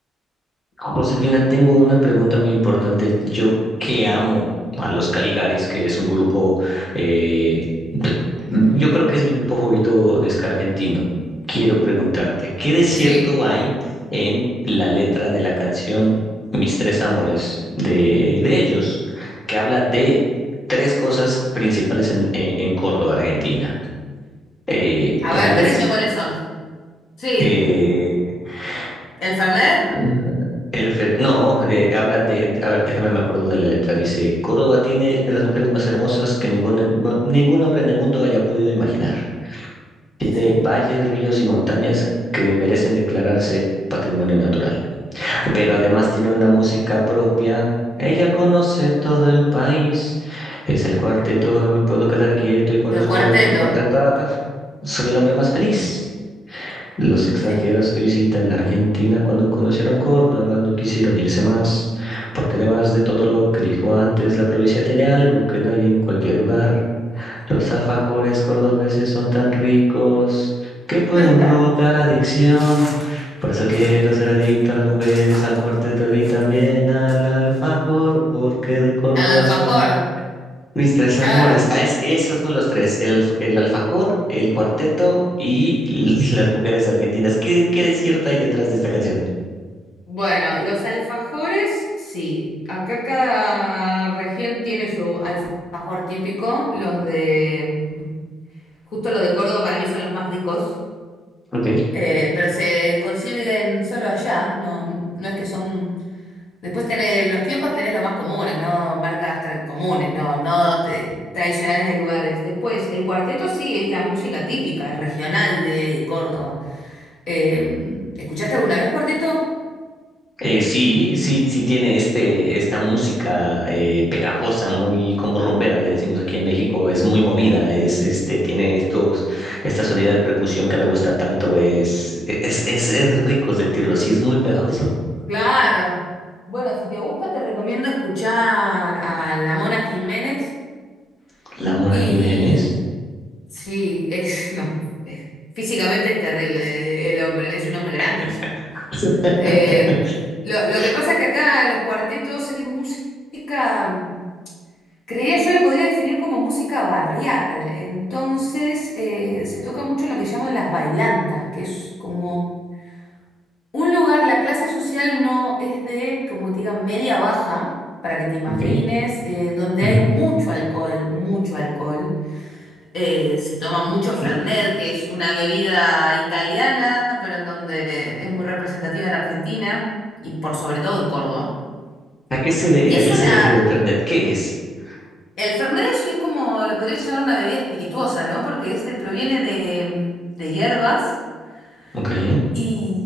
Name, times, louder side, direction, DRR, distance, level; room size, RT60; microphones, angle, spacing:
voice 1, 0.8-7.6 7.9-8.1 8.5-11.0 11.5-13.7 14.1-16.2 16.5-20.2 20.7-23.7 24.7-25.8 27.4-28.9 29.9-30.1 30.7-39.7 40.2-42.0 42.3-43.6 43.9-44.8 45.1-54.4 54.8-56.1 56.5-66.8 67.1-79.8 80.7-89.2 101.5-101.8 120.4-134.9 141.5-142.7 148.9-149.3 150.8-150.9 168.6-168.8 169.8-170.0 174.2-174.3 182.3-184.5 184.8-185.0 191.9-192.5, equal, 25° left, -6 dB, 1.2 m, -18 dB
voice 2, 25.2-26.4 27.2-27.5 29.2-29.9 40.4-40.6 52.9-53.7 71.1-71.5 79.1-80.0 81.2-81.6 90.1-92.4 92.7-95.5 95.7-98.1 98.9-100.7 101.9-105.9 106.6-119.4 135.3-136.0 136.5-140.5 141.9-142.6 143.5-144.8 145.1-145.2 145.6-148.4 149.4-150.1 150.4-153.0 153.3-154.2 155.1-162.5 163.7-167.7 168.0-179.9 180.2-181.5 182.8-183.6 185.4-191.1 191.5-191.9 192.5-193.0, equal, 75° left, -6 dB, 1.1 m, -22 dB
sound 1, 72.5-76.7 77.1-77.6, equal, 5° left, 1.5 m, -37 dB
4.5 x 2.7 x 2.6 m, 1.4 s
cardioid pair, 90°, 0 cm